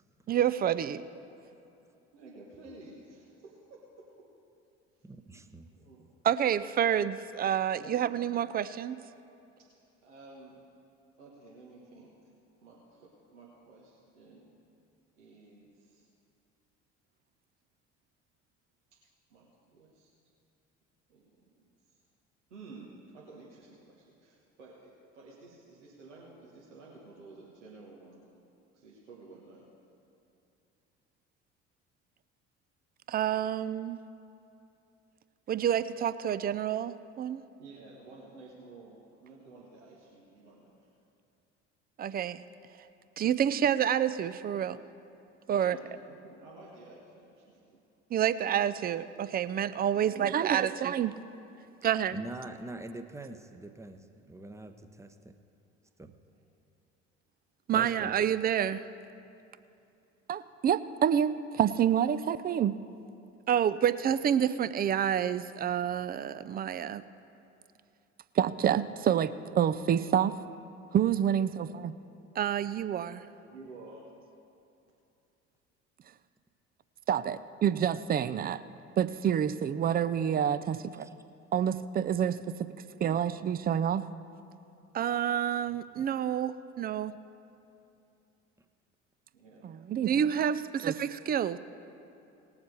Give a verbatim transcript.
You're funny. Okay, Ferds, uh, you have any more questions? Um, okay, let me think. My, my question is... My question is... Hmm, I've got an interesting question. But but is this is this the language is this the language module or is it a general one? Because you probably won't know. Um... Would you like to talk to a general one? Yeah, the one that knows more, maybe the one that I issue, you might know. Okay. Do you think she has an attitude, for real? Or... I like the attitude, actually. You like the attitude? Okay, men always like the attitude. Go ahead. Nah, nah, it depends. It depends. We're gonna have to test it still. Maya, are you there? Oh, yep, I'm here. Testing what exactly? Oh, we're testing different A Is, uh, Maya. Gotcha. So, like, a little face-off? Who's winning so far? Uh, you are. You are. Stop it. You're just saying that. But seriously, what are we uh, testing for? Almost, is there a specific skill I should be showing off? Um, no, no. Alrighty. Do you have specific just... skills?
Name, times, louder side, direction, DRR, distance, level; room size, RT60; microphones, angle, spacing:
voice 1, 0.3-1.0 6.2-9.0 33.1-34.0 35.5-37.4 42.0-42.4 43.2-44.8 45.5-45.8 48.1-51.2 51.8-52.2 57.7-58.8 60.3-62.7 63.5-67.0 68.4-70.4 70.9-71.9 72.4-73.2 77.1-78.6 79.0-81.1 81.5-82.4 83.0-84.0 84.9-87.1 89.6-91.6, right 9 dB, 25° right, 15 dB, 0.4 m, -28 dB
voice 2, 2.1-3.6 5.0-5.1 5.7-6.1 7.8-8.1 9.7-10.6 11.2-12.1 12.6-14.5 15.2-16.1 19.3-20.1 21.1-21.2 21.5-22.0 22.5-28.3 28.7-29.6 37.6-40.9 45.5-47.8 73.5-74.1 89.3-89.7, right 3 dB, 85° right, -5 dB, 1.5 m, -52 dB
voice 3, 5.0-5.7 6.0-6.1 51.8-55.3 56.0-56.1 57.7-58.1 80.9-81.1, right 2 dB, 10° right, 8 dB, 0.8 m, -44 dB
19.0 x 7.3 x 4.7 m, 2.7 s
hypercardioid pair, 60°, 35 cm